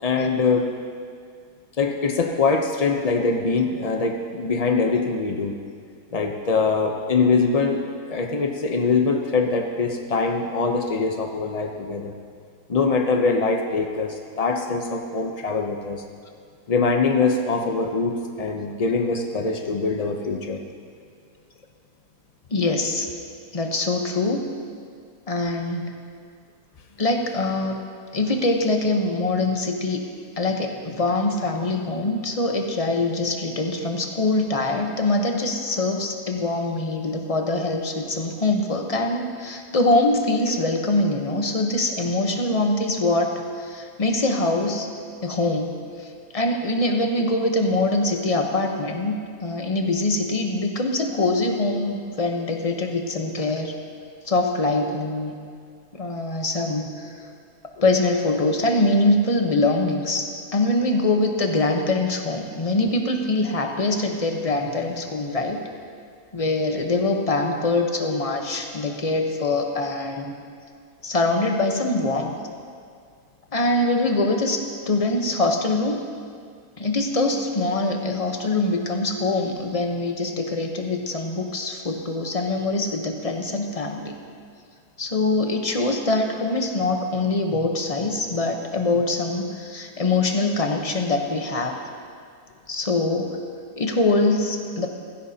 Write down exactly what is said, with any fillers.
and uh, like it's a quiet strength like that being uh, like behind everything we do, like the invisible. I think it's the invisible thread that is tying all the stages of our life together. No matter where life takes us, that sense of home travel with us, reminding us of our roots and giving us courage to build our future. Yes, that's so true. And like uh, if we take like a modern city, like a warm family home, so a child just returns from school tired, the mother just serves a warm meal, the father helps with some homework, and the home feels welcoming, you know. So this emotional warmth is what makes a house a home. And when when we go with a modern city apartment uh, in a busy city, it becomes a cozy home when decorated with some care, soft lighting, uh, some personal photos, and meaningful belongings. And when we go with the grandparents' home, many people feel happiest at their grandparents' home, right? Where they were pampered so much, they cared for, and surrounded by some warmth. And when we go with the students' hostel room, it is so small. A hostel room becomes home when we just decorate it with some books, photos, and memories with the friends and family. So it shows that home is not only about size but about some emotional connection that we have. So it holds the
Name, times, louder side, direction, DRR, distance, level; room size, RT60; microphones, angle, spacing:
voice 1, 0.0-0.7 1.8-5.5 6.1-7.8 8.1-12.1 12.7-16.0 16.7-20.6 57.8-57.9, left 4 dB, 70° left, 3 dB, 0.3 m, -23 dB
voice 2, 22.5-23.1 23.5-24.5 25.3-25.9 27.0-27.8 28.1-30.0 30.4-44.9 45.2-53.7 54.2-55.4 55.9-57.1 57.8-65.6 66.3-70.3 71.0-72.4 73.5-76.1 76.8-84.2 85.0-91.8 92.7-93.4 93.8-94.9, left 2 dB, 30° left, 3 dB, 0.7 m, -23 dB
16.0 x 16.0 x 2.8 m, 2.2 s
omnidirectional pair, 1.7 m